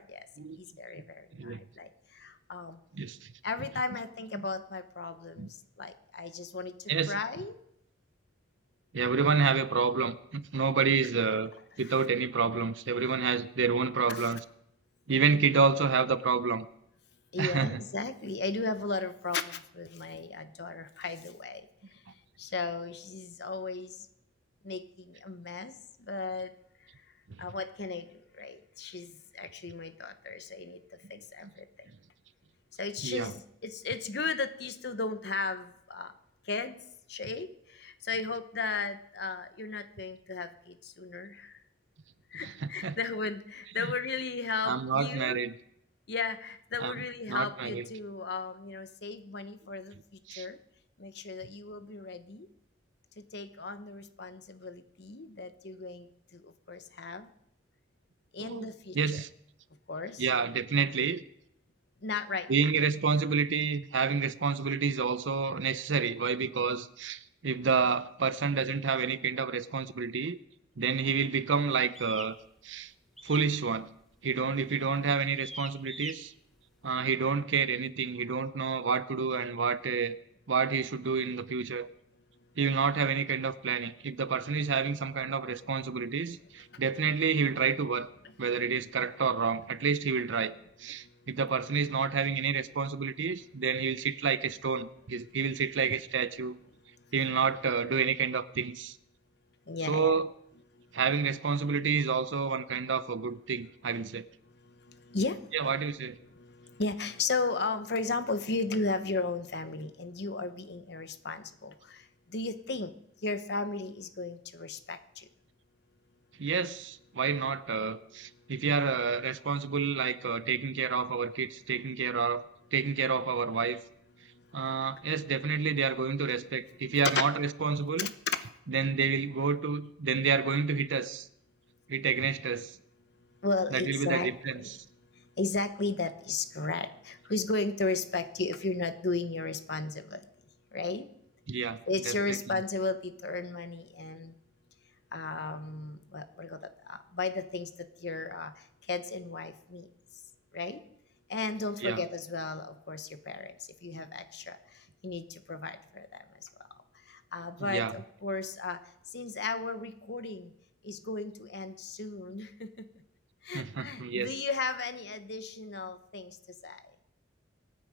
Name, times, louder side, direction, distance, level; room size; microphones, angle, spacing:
voice 1, 0.8-1.9 2.2-2.8 3.4-5.5 5.8-6.7 7.1-7.5 14.1-14.3 17.3-21.6 22.4-23.9 24.6-24.8 25.2-25.7 26.1-26.5 27.4-28.0 28.4-29.1 29.4-30.8 31.4-31.5 32.8-36.1 36.5-36.8 37.1-37.5 37.8-40.5 41.0-41.3 42.3-45.4 46.1-49.9 50.4-50.6 51.0-52.5 53.3-56.1 56.7-57.2 58.3-59.2 59.9-60.2 62.0-62.5 99.7-100.2 105.1-105.4 106.8-111.7 112.3-112.9 113.2-115.0 128.0-128.1 133.4-134.3 135.4-140.2 140.7-141.0 141.9-144.3 145.1-146.6 146.9-147.7 148.0-148.5 148.9-149.9 150.5-150.8 151.3-153.5 153.8-154.4 155.0-156.1 157.3-158.8 159.1-160.5 160.8-162.7 163.5-166.3 166.6-166.8, left 3 dB, 60° left, 1.0 m, -35 dB
voice 2, 2.9-3.3 4.3-4.5 5.4-5.5 6.9-7.2 8.9-11.5 11.8-14.4 15.1-16.7 17.4-17.8 27.3-27.4 31.4-31.5 33.0-33.3 42.3-43.0 43.8-43.9 44.7-45.5 46.8-47.8 50.3-50.5 58.4-59.3 60.2-61.2 62.5-70.4 70.8-72.3 72.6-72.9 73.2-73.9 74.2-76.3 76.8-80.2 80.5-81.9 82.6-88.1 88.4-90.5 90.8-96.6 97.1-99.0 99.9-100.3 100.9-104.3 105.5-106.2 116.4-122.4 122.7-123.8 124.5-128.1 128.7-131.3 131.9-132.7 133.7-134.8 141.5-142.4 151.8-152.0 157.6-157.9 163.5-164.3, right 5 dB, 80° right, 0.7 m, -29 dB
sound 1, 71.9-72.3 73.2-73.5 73.8-74.1 74.7-74.9 75.4-76.2, equal, ahead, 1.0 m, -42 dB
24.0 x 9.5 x 5.0 m
head